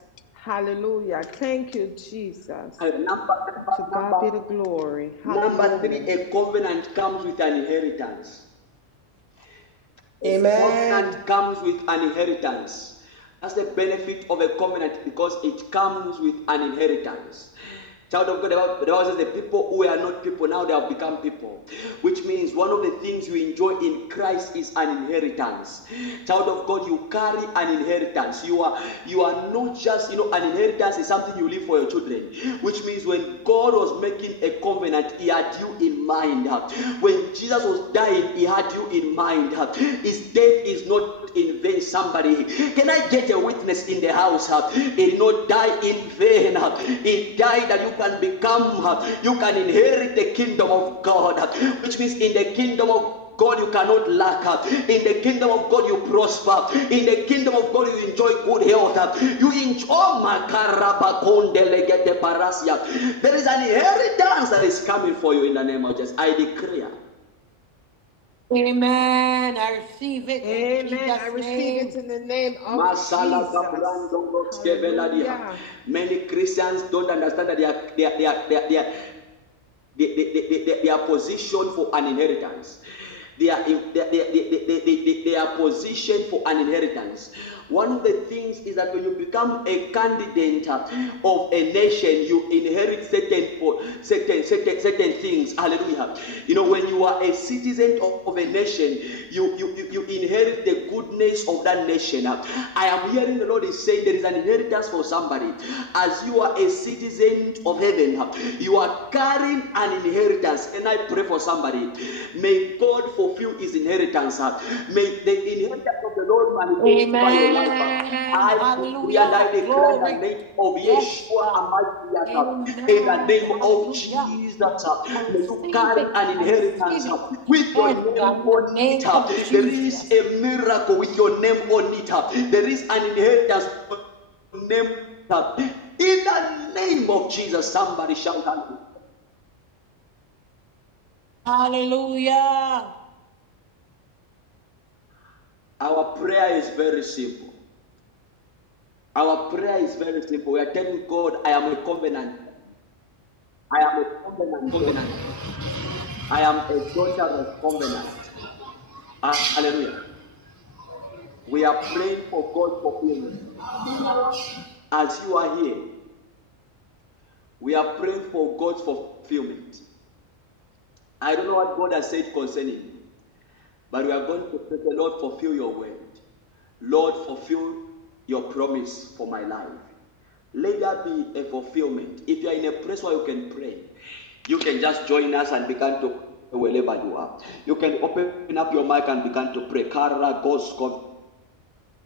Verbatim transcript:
Hallelujah. Thank you, Jesus. And number, to God be the glory. Hallelujah. Number three, a covenant comes with an inheritance. Amen. A covenant comes with an inheritance. That's the benefit of a covenant, because it comes with an inheritance. Child of God, the Bible says the people who are not people, now they have become people. Which means one of the things you enjoy in Christ is an inheritance. Child of God, you carry an inheritance. You are, you are not just, you know, an inheritance is something you leave for your children. Which means when God was making a covenant, He had you in mind. When Jesus was dying, He had you in mind. His death is not in vain. Somebody, can I get a witness in the house? He did not die in vain. He died that you can become, you can inherit the kingdom of God, which means in the kingdom of God you cannot lack. In the kingdom of God you prosper. In the kingdom of God you enjoy good health. You enjoy there is an inheritance that is coming for you in the name of Jesus. I declare. Amen. I receive it. Amen. I receive it in the name of Jesus. Many Christians don't understand that they are they are they are they are, they are, they, they, they, they, they are positioned for an inheritance. They are they, they, they, they, they, they are positioned for an inheritance. One of the things is that when you become a candidate of a nation, you inherit certain, certain, certain, certain things. Hallelujah. You know, when you are a citizen of, of a nation, you, you, you inherit the goodness of that nation. I am hearing the Lord is saying there is an inheritance for somebody. As you are a citizen of heaven, you are carrying an inheritance. And I pray for somebody. May God fulfill His inheritance. May the inheritance of the Lord manifest by your life. I declare the name of Yeshua in the name of Jesus. May you carry an inheritance with your name on it. There is a miracle with your name on it. There is an inheritance with your name. In the name of Jesus, somebody shout hallelujah. Hallelujah. Our prayer is very simple. Our prayer is very simple. We are telling God, I am a covenant. I am a covenant. covenant. I am a daughter of covenant. Uh, hallelujah. We are praying for God fulfillment. As you are here, we are praying for God's fulfillment. I don't know what God has said concerning you, but we are going to pray, the Lord, fulfill your word. Lord, fulfill your promise for my life. Let there be a fulfillment. If you are in a place where you can pray, you can just join us and begin to pray wherever you are. You can open up your mic and begin to pray. Kara Goskov.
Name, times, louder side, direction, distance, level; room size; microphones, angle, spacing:
voice 1, 0.4-2.7 3.8-6.1 70.4-73.8 74.5-75.6, left 9 dB, 85° left, 1.1 m, -28 dB
voice 2, 2.8-4.2 5.2-8.4 9.5-9.6 10.2-10.3 10.6-53.1 53.4-66.9 72.7-79.1 80.0-127.2 127.5-134.0 134.5-135.0 135.3-135.7 136.0-138.6 145.8-147.3 149.1-152.3 153.7-154.9 156.3-158.0 159.2-159.9 161.5-163.3 164.9-165.9 167.6-169.6 171.2-172.9 173.9-176.0 176.8-177.8 178.3-179.8 180.5-186.1 186.5-191.0, left 5 dB, 50° left, 0.8 m, -21 dB
voice 3, 10.2-11.1 68.5-71.9 116.8-120.2 120.8-121.1 121.4-121.7 122.3-124.4 125.1-125.3 125.6-126.1 126.3-126.6 126.9-127.1 127.7-130.0 141.5-142.9, right 7 dB, 70° right, 1.0 m, -23 dB
voice 4, 154.7-157.4 157.7-162.1 163.1-164.8, right 1 dB, 30° left, 0.3 m, -30 dB
23.5 x 17.0 x 2.8 m
omnidirectional pair, 1.3 m